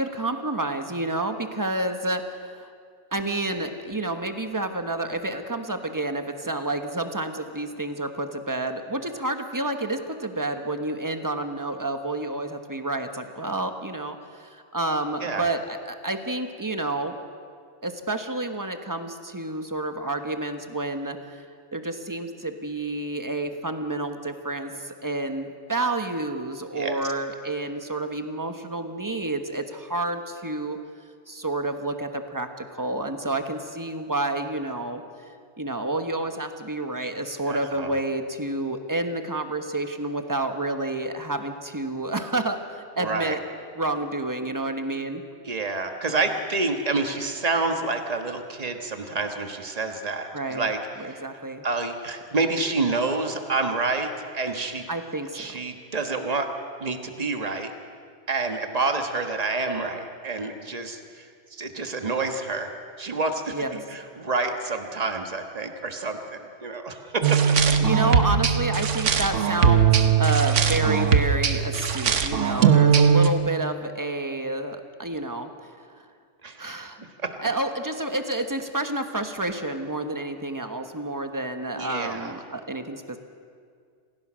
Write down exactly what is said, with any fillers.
good compromise, you know, because uh, I mean, you know, maybe if you have another, if it comes up again, if it's not like sometimes if these things are put to bed, which it's hard to feel like it is put to bed when you end on a note of, well, you always have to be right. It's like, well, you know, um, Yeah. but I I think, you know, especially when it comes to sort of arguments when there just seems to be a fundamental difference in values Yes. or in sort of emotional needs, it's hard to sort of look at the practical. And so I can see why, you know, you know, well, you always have to be right is sort of a Uh-huh. way to end the conversation without really having to admit Right. wrongdoing, you know what I mean? Yeah, because I think, I mean, she sounds like a little kid sometimes when she says that. She's Right, like, exactly. uh, maybe she knows I'm right, and she I think so. she doesn't want me to be right, and it bothers her that I am right, and it just it just annoys her. She wants to be Yes. right sometimes, I think, or something, you know. You know, honestly, I think that sounds uh, very, very astute. You know, there's a little bit of a, uh, you know, uh, oh, just a, it's a, it's an expression of frustration more than anything else, more than Yeah. um, uh, anything specific.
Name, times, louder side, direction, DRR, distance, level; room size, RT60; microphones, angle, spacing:
voice 1, 0.0-2.7 3.1-17.2 17.8-21.4 21.7-30.8 31.3-35.0 35.6-43.4 43.8-45.2 50.3-50.7 51.0-51.6 54.9-55.6 63.5-63.8 67.8-75.7 76.6-77.0 77.4-83.2, right 2 dB, 15° right, 7 dB, 1.2 m, -29 dB
voice 2, 37.5-37.9 43.0-43.4 45.4-50.8 51.1-51.2 51.6-54.9 55.3-56.5 56.8-57.7 58.3-62.7 63.0-67.4 76.4-76.7 77.2-77.3 81.7-82.3, right 3 dB, 35° right, 5 dB, 1.5 m, -28 dB
sound 1, 67.2-73.3, right 7 dB, 80° right, 1.3 m, -20 dB
27.5 x 16.0 x 6.3 m, 2.2 s
omnidirectional pair, 1.2 m